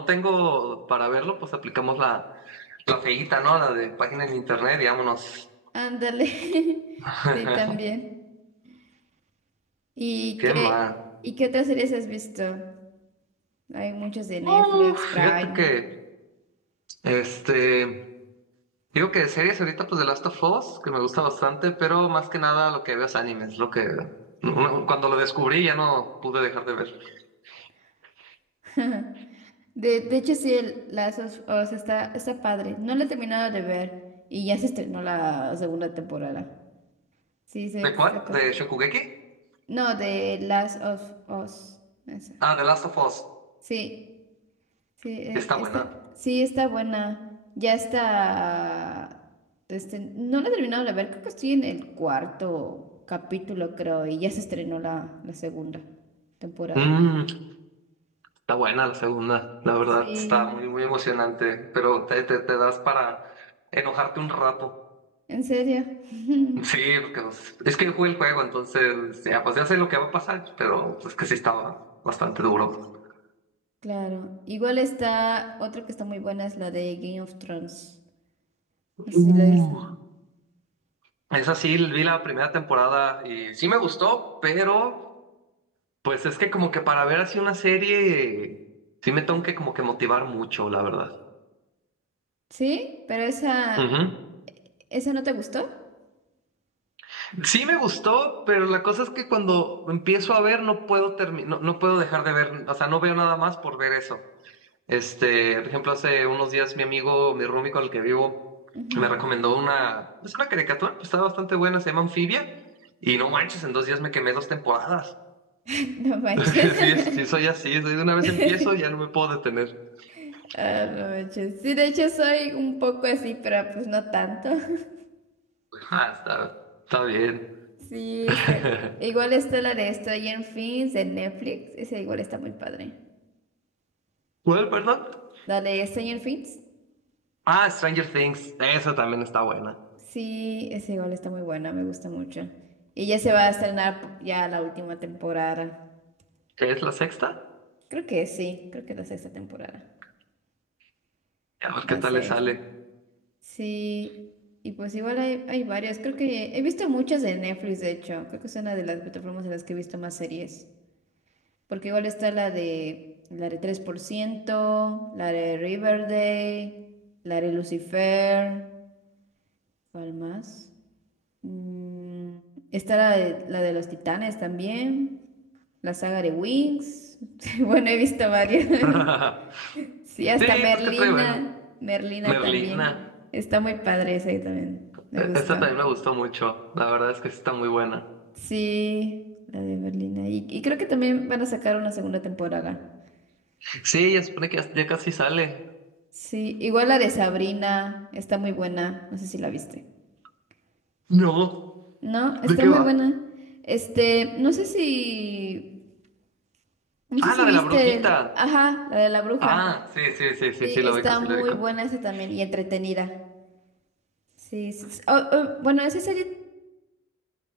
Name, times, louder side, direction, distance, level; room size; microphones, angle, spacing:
voice 1, 0.0-5.4 7.0-7.8 10.4-11.0 14.5-15.8 17.0-17.9 18.9-24.1 24.4-27.1 27.5-27.7 37.8-39.1 42.4-43.2 45.3-45.9 56.7-57.3 58.5-63.5 63.7-64.7 66.6-71.8 72.0-72.8 79.0-79.8 81.3-85.0 86.0-88.6 89.0-91.1 93.8-94.1 97.1-104.2 104.9-108.3 108.9-112.5 113.0-115.1 116.4-119.7 125.7-126.5 126.9-127.4 128.3-128.9 134.5-135.1 135.4-135.5 137.5-139.8 146.6-147.3 151.6-152.6 178.8-179.8 180.4-181.4 182.2-183.0 185.2-188.0 193.6-195.6 201.1-201.6 202.4-202.9 207.2-208.3 209.4-211.6, right 5 dB, 90° right, 0.6 m, -23 dB
voice 2, 5.7-6.8 7.3-8.0 10.0-10.7 11.2-12.6 13.7-15.7 28.6-29.1 29.8-33.9 34.3-36.5 37.5-38.4 39.7-41.0 41.3-41.7 42.1-42.2 43.7-43.9 45.0-45.8 46.2-47.2 47.6-49.1 49.7-52.8 53.1-55.8 56.4-56.9 60.0-60.5 65.3-66.7 73.8-77.9 79.1-79.6 92.5-93.8 94.9-95.7 108.8-109.1 115.7-117.2 118.2-118.7 120.1-124.8 127.9-128.6 129.0-132.9 135.5-136.4 140.1-142.5 143.0-145.7 147.9-149.7 151.8-152.6 153.6-154.1 154.6-160.5 161.7-163.0 163.3-166.7 167.2-168.6 169.9-170.5 171.4-172.4 172.7-175.1 175.8-176.9 177.4-179.0 179.8-181.5 181.8-182.9 183.3-184.8 185.1-185.7 188.4-189.1 189.5-192.8 196.2-199.8 202.0-203.2 203.7-205.7 207.1-208.1 208.4-209.6 210.6-213.1 214.5-216.2, right 3 dB, 35° right, 0.7 m, -26 dB
21.0 x 12.0 x 3.5 m
head